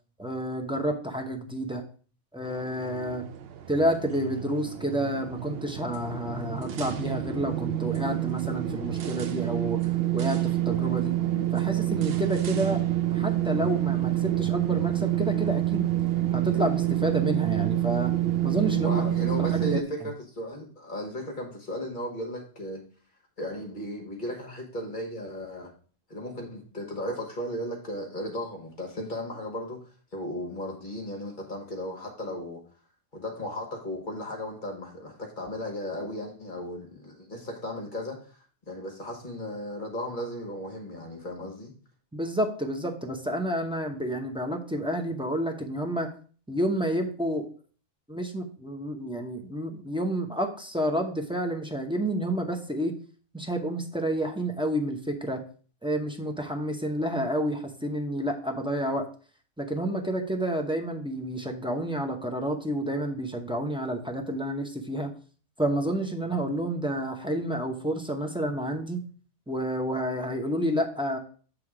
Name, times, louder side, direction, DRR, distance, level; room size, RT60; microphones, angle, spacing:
voice 1, 0.2-1.8 2.3-3.3 3.7-9.8 10.1-11.1 11.5-12.8 13.1-15.9 16.3-18.1 18.4-19.0 19.5-19.8 42.1-46.1 46.5-47.5 48.1-52.9 53.3-55.4 55.8-59.1 59.6-65.1 65.6-69.0 69.5-71.2, right 1 dB, 5° right, 2 dB, 0.6 m, -29 dB
sound 1, 2.5-19.8, right 13 dB, 60° right, 0.7 m, -28 dB
voice 2, 18.8-22.8 23.4-25.7 26.1-29.8 30.1-32.6 33.1-41.7, left 1 dB, 45° left, 1 dB, 1.3 m, -35 dB
7.7 x 3.4 x 4.8 m, 0.41 s
omnidirectional pair, 1.3 m